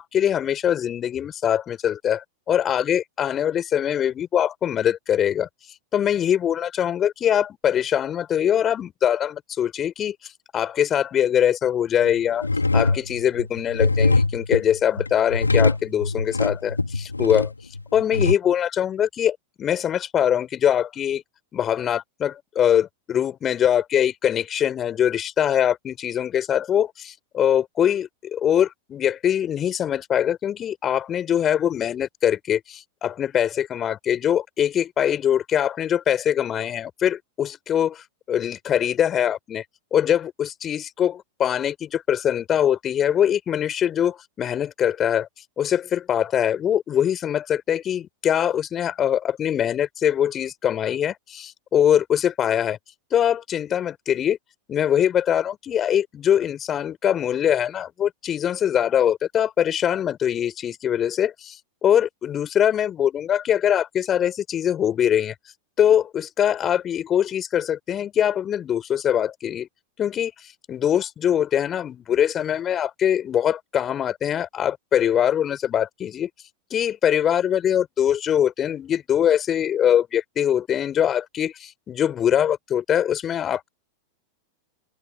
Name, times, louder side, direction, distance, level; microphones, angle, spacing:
voice 1, 0.0-5.5 5.9-12.5 12.7-17.5 17.9-21.2 21.5-39.6 39.9-45.3 45.6-52.8 53.1-54.4 54.7-61.6 61.8-65.3 65.8-69.7 70.0-70.3 70.7-76.3 76.7-83.7, left 9 dB, 25° left, 4.2 m, -23 dB
sound 1, 12.0-12.1 12.4-18.3, left 3 dB, 80° left, 3.2 m, -22 dB
figure-of-eight pair, 90°, 0 cm